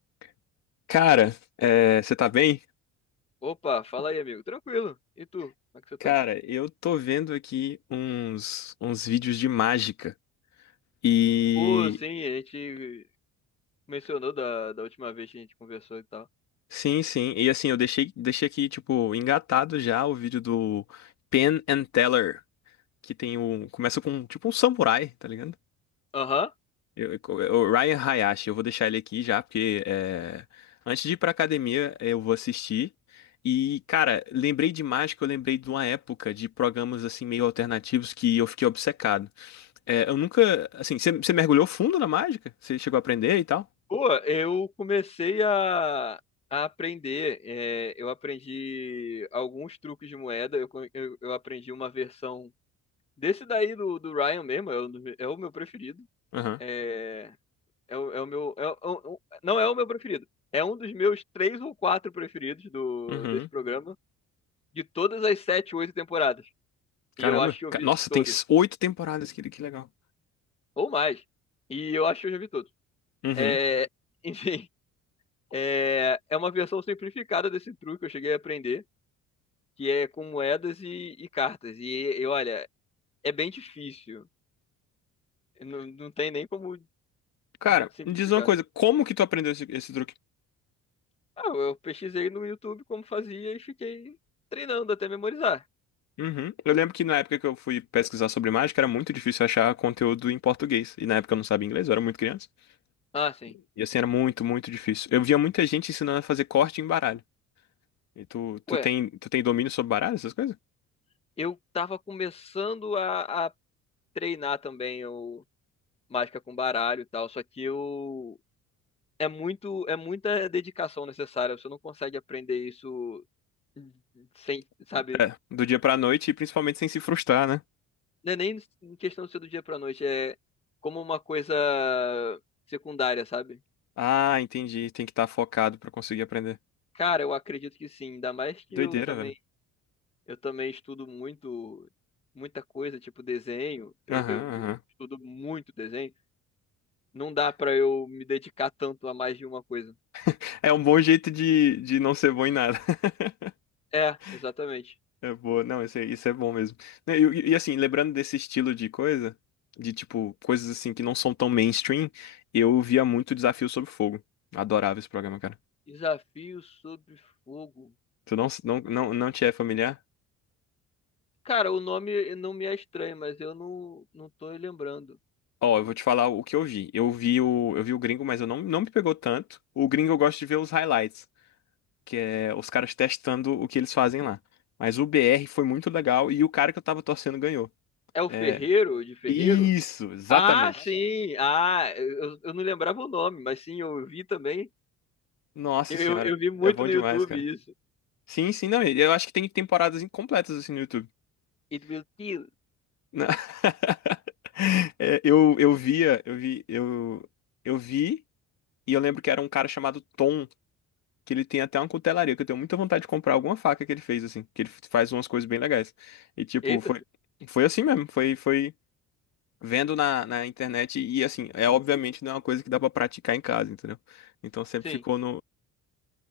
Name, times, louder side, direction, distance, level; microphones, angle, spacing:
voice 1, 0.9-2.6 6.0-10.1 11.0-12.0 16.7-22.4 23.1-25.5 27.0-30.4 30.9-32.9 33.4-43.6 56.3-56.6 63.1-63.5 67.2-69.9 73.2-73.6 87.6-90.1 96.2-102.4 103.8-107.2 108.2-110.6 125.2-127.6 134.0-136.6 138.8-139.3 144.1-144.8 150.1-153.5 154.3-154.4 155.2-159.3 159.8-164.2 164.5-165.5 168.3-170.0 175.6-179.4 179.8-181.1 182.1-184.4 184.8-187.7 188.3-188.6 189.3-190.7 195.6-196.3 196.6-197.4 198.3-201.1 203.1-204.2 204.5-207.3 207.7-208.2 208.9-210.5 211.3-217.0 217.4-218.7 219.6-224.0 224.5-225.4, left 11 dB, 60° left, 2.1 m, -26 dB
voice 2, 3.4-5.5 6.0-6.1 11.6-13.0 13.9-16.2 26.1-26.5 43.9-46.2 46.5-52.5 53.2-55.9 56.6-57.3 57.9-60.2 60.5-63.9 64.8-66.4 67.2-68.2 70.8-71.2 71.7-72.6 73.4-73.9 74.2-74.7 75.5-78.8 79.8-82.7 83.2-84.2 85.6-86.8 88.4-88.5 91.4-94.2 94.5-95.6 103.1-103.5 108.7-108.9 111.4-113.5 114.2-115.4 116.1-118.4 119.2-123.2 123.8-123.9 124.4-124.6 124.9-125.2 128.2-130.3 130.8-132.4 132.7-133.6 136.9-139.3 140.3-141.8 142.4-144.7 145.0-146.1 147.1-149.9 153.9-154.9 165.9-167.2 167.5-167.9 171.4-175.1 188.1-189.7 190.3-194.7 195.9-197.6 201.7-202.5 216.6-216.8 224.8-225.0, left 5 dB, 20° left, 0.9 m, -30 dB
cardioid pair, 130°, 31 cm